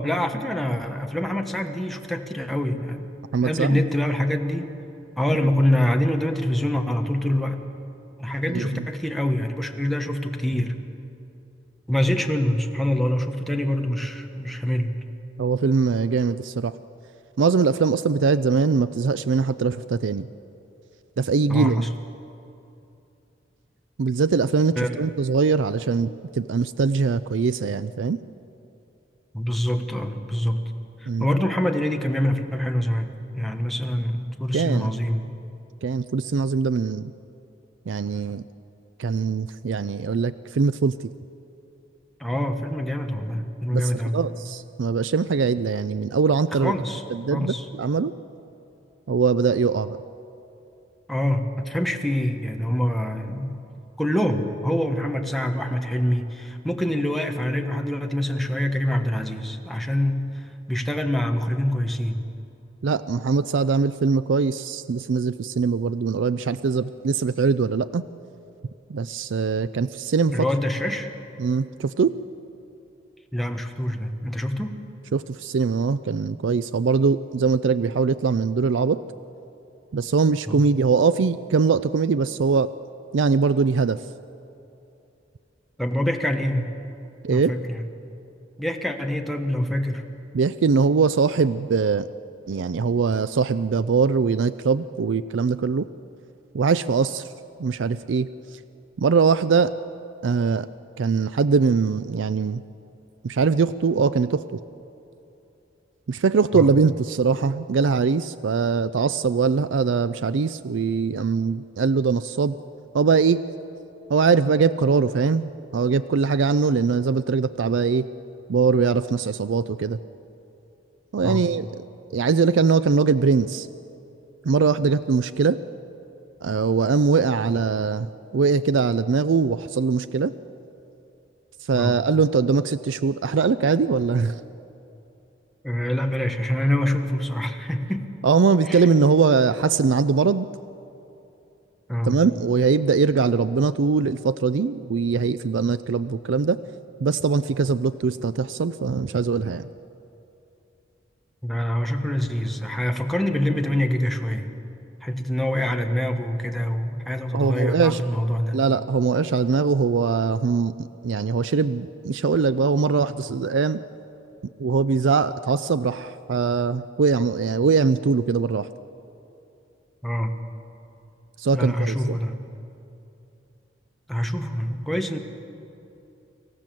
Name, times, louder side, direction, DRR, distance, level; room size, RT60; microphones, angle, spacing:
voice 1, 0.0-3.1 3.4-4.7 5.2-7.6 8.2-10.8 11.9-14.9 21.5-21.9 24.8-25.0 29.3-30.7 31.0-35.3 42.2-44.2 46.6-47.0 47.3-47.7 51.1-53.6 54.0-62.2 70.3-71.1 73.3-74.7 80.5-80.6 85.8-86.7 87.3-87.8 88.6-90.1 106.5-106.7 121.2-121.5 131.7-132.0 135.6-138.1 138.7-138.8 141.9-142.1 151.4-154.5 155.0-158.6 170.0-170.4 171.5-172.4 174.1-175.2, left 1 dB, ahead, 4 dB, 1.2 m, -25 dB
voice 2, 3.3-3.8 8.5-8.9 15.4-16.8 17.4-20.3 21.2-21.9 24.0-28.2 31.1-31.3 34.5-34.9 35.8-37.1 37.9-38.4 39.0-41.0 43.7-46.7 47.1-48.1 49.1-50.0 62.8-68.0 68.9-70.5 71.4-72.1 75.1-79.0 79.9-82.7 83.1-84.0 87.2-87.5 90.3-92.1 92.5-95.9 96.5-97.3 97.6-98.6 99.0-99.7 100.2-100.7 101.0-102.6 103.2-104.4 106.1-112.5 112.9-113.4 114.1-118.1 118.5-120.0 121.1-121.7 122.1-123.7 124.4-125.6 126.4-130.3 131.7-134.4 138.2-140.5 142.0-146.6 147.0-149.7 157.3-158.0 158.5-160.7 161.0-163.8 164.6-168.7 171.4-172.2, right 5 dB, 80° right, 14 dB, 0.4 m, -22 dB
25.5 x 15.0 x 7.7 m, 2.8 s
head